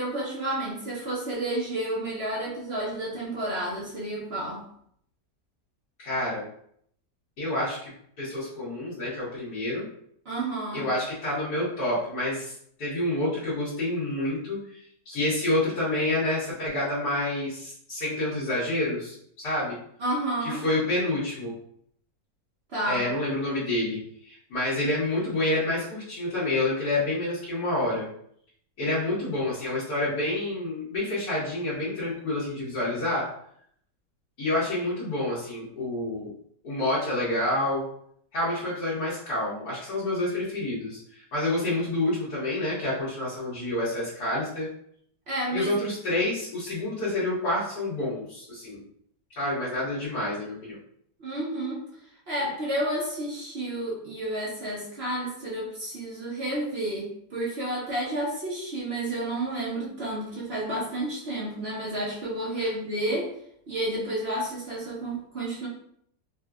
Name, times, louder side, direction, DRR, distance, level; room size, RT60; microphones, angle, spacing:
voice 1, 0.0-4.6 10.3-10.9 20.0-20.6 22.7-23.1 45.3-45.7 51.2-51.8 52.3-63.3 63.7-65.7, right 1 dB, 55° right, -5 dB, 0.7 m, -31 dB
voice 2, 6.0-6.5 7.4-7.9 8.2-9.9 10.7-12.5 12.8-14.8 15.0-19.8 20.4-21.5 22.8-28.1 28.8-33.3 34.4-36.3 36.6-37.9 38.3-44.7 45.5-48.8 49.4-50.8, left 1 dB, 70° left, -10 dB, 1.6 m, -28 dB
4.2 x 2.1 x 2.3 m, 0.67 s
omnidirectional pair, 1.9 m